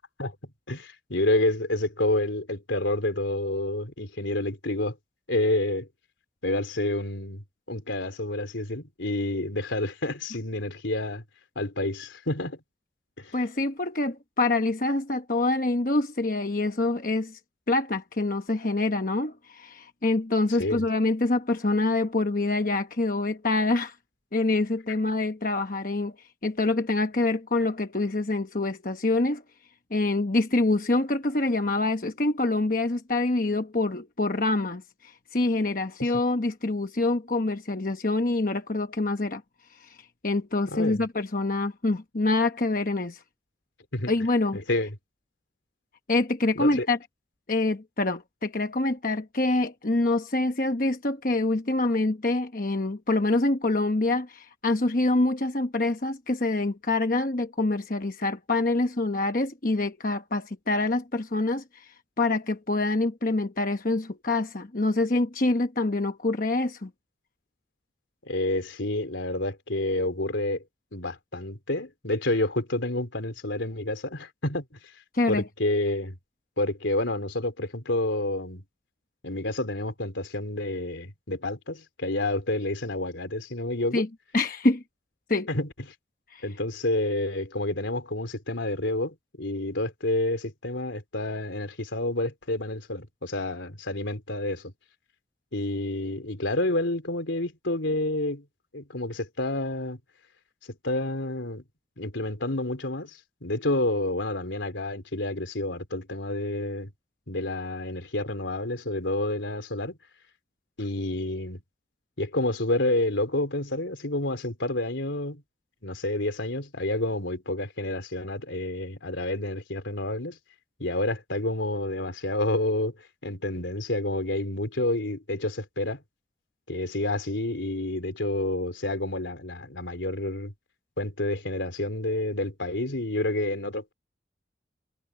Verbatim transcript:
Yo creo que es- ese es como el, el terror de todo ingeniero eléctrico, eh, pegarse un, un cagazo, por así decirlo, y dejar sin energía al país. Pues sí, porque paralizas hasta toda la industria y eso es plata que no se genera, ¿no? Entonces, pues Sí, obviamente esa persona de por vida ya quedó vetada en ese tema de trabajar en, en todo lo que tenga que ver con lo que tú dices en subestaciones, en distribución, creo que se le llamaba eso. Es que en Colombia eso está dividido por, por ramas, sí, generación, distribución, comercialización y no recuerdo qué más era. Entonces esa ay, persona, mm, nada que ver en eso. Y bueno, sí, eh, te quería no sé. comentar, eh, perdón, te quería comentar que no sé si has visto que últimamente, en, por lo menos en Colombia, han surgido muchas empresas que se encargan de comercializar paneles solares y de capacitar a las personas para que puedan implementar eso en su casa. No sé si en Chile también ocurre eso. Eh, sí, la verdad es que ocurre bastante. De hecho, yo justo tengo un panel solar en mi casa Chévere. porque, porque bueno, nosotros, por ejemplo, en mi casa tenemos plantación de, de paltas, que allá ustedes le dicen aguacates, si no me equivoco. Sí, sí. Entonces, como que tenemos como un sistema de riego y todo este sistema está energizado por este panel solar, o sea, se alimenta de eso. Y, y claro, igual como que he visto que eh, como que se está, se está implementando mucho más. De hecho, bueno, también acá en Chile ha crecido harto el tema de, de la energía renovable, sobre todo de la solar. Y, y es como súper eh, loco pensar, así como hace un par de años, no sé, diez años, había como muy poca generación a, eh, a través de energías renovables y ahora está como demasiado en tendencia, como que hay mucho y de hecho se espera que siga así y de hecho sea como la, la, la mayor fuente de generación de- del país y yo creo que en otros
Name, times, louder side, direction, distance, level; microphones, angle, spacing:
voice 1, 0.7-5.0 5.3-5.9 6.4-11.2 11.6-12.6 13.2-13.4 20.6-20.9 36.0-36.2 40.7-41.1 43.9-44.1 44.5-45.0 46.6-46.9 68.3-70.6 70.9-74.6 75.3-76.2 76.6-78.6 79.2-84.0 85.5-85.7 86.4-94.7 95.5-98.5 98.7-100.0 100.8-101.6 102.0-106.9 107.3-110.0 110.8-111.6 112.2-115.4 115.8-120.4 120.8-122.9 123.2-126.0 126.7-130.5 131.0-133.9, left 1 dB, 90° left, 3.8 m, -29 dB
voice 2, 13.3-17.4 17.7-23.9 24.3-26.1 26.4-29.4 29.9-39.4 39.8-40.0 40.2-43.2 44.1-44.6 46.1-47.0 47.5-61.9 62.2-66.9 75.1-75.4 83.9-84.1 84.3-84.8 85.3-85.5 86.3-86.4, left 2 dB, 50° left, 1.1 m, -26 dB
head